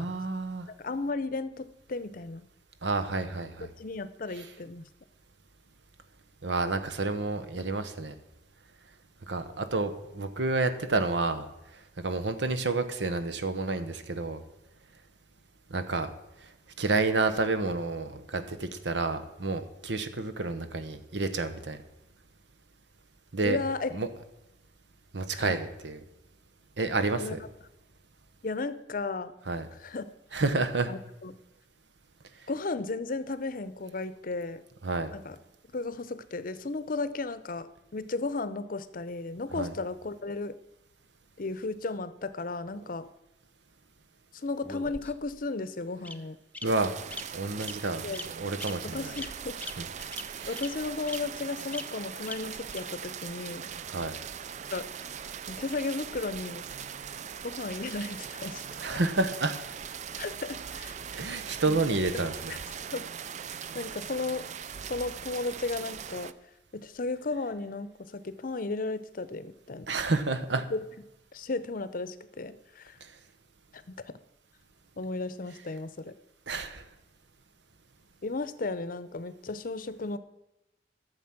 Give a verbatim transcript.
あなんかあんまり入れんとってみたいな。あー、はいはいはい。こっちにやったら言ってました。うわー、なんかそれもやりましたね。なんかあと僕がやってたのは、なんかもう本当に小学生なんでしょうもないんですけど、なんか嫌いな食べ物が出てきたらもう給食袋の中に入れちゃうみたいな。でも持ち帰るっていう。え、あります？いやなんかはい。ご飯全然食べへん子がいて、はいなんか僕が細くてでその子だけなんかめっちゃご飯残したりで残したら怒られるっていう風潮もあったからなんかその子たまに隠すんですよご飯を。うわ、同じだ。俺かもしれない。私の友達がその子の隣の席やった時にはい。なんか手提げ袋にご飯入れないでたし人のに入れたんですね。なんかそのその友達がなんかえ手提げカバーになんかさっきパン入れられてたでみたいな教えてもらったらしくてなんか思い出してました今それ。いましたよねなんかめっちゃ小食の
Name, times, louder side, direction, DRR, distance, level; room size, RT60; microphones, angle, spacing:
voice 1, 0.0-0.7 2.8-3.7 6.4-8.1 9.3-11.5 11.7-14.4 15.7-16.1 16.4-16.5 16.8-21.8 23.3-23.6 23.9-24.1 25.1-26.0 26.8-27.4 29.5-29.7 30.3-30.9 34.8-35.1 39.5-39.7 46.6-47.0 47.3-48.1 48.4-49.1 49.8-49.9 50.4-50.6 53.9-54.2 58.8-59.6 61.1-62.6 69.9-70.7 73.0-73.1 76.5-76.9, right 3 dB, 90° right, 9 dB, 1.1 m, -30 dB
voice 2, 0.8-2.5 3.8-4.9 23.4-23.9 25.3-25.6 27.2-27.3 28.4-29.3 29.7-30.0 30.3-30.4 30.9-31.4 32.5-34.6 35.1-35.4 35.7-40.6 41.4-43.1 44.3-46.4 48.0-48.2 48.8-49.6 50.0-50.1 50.5-53.6 54.7-54.9 55.5-56.6 57.4-58.6 58.9-59.0 60.2-61.0 61.6-61.8 62.1-62.2 62.5-62.6 62.9-63.1 63.7-64.5 64.9-66.4 66.7-70.0 70.7-70.8 71.3-73.0 73.7-74.1 75.0-76.1 78.2-80.2, left 3 dB, 50° left, 14 dB, 0.7 m, -34 dB
Bird vocalization bird call bird song, 44.6-45.4 46.0-46.1 46.5-46.6 47.1-47.2 47.6-47.8 48.1-48.3 48.6-48.7 49.2-49.3 49.6-49.7 50.1-50.2 50.6-50.7 51.1-51.2 51.7-51.8 52.3-52.4 52.7-52.8, left 2 dB, 10° left, 0.6 m, -39 dB
sound 1, 46.6-66.3, right 8 dB, 40° right, 0.4 m, -40 dB
13.0 x 7.1 x 6.0 m, 0.92 s
head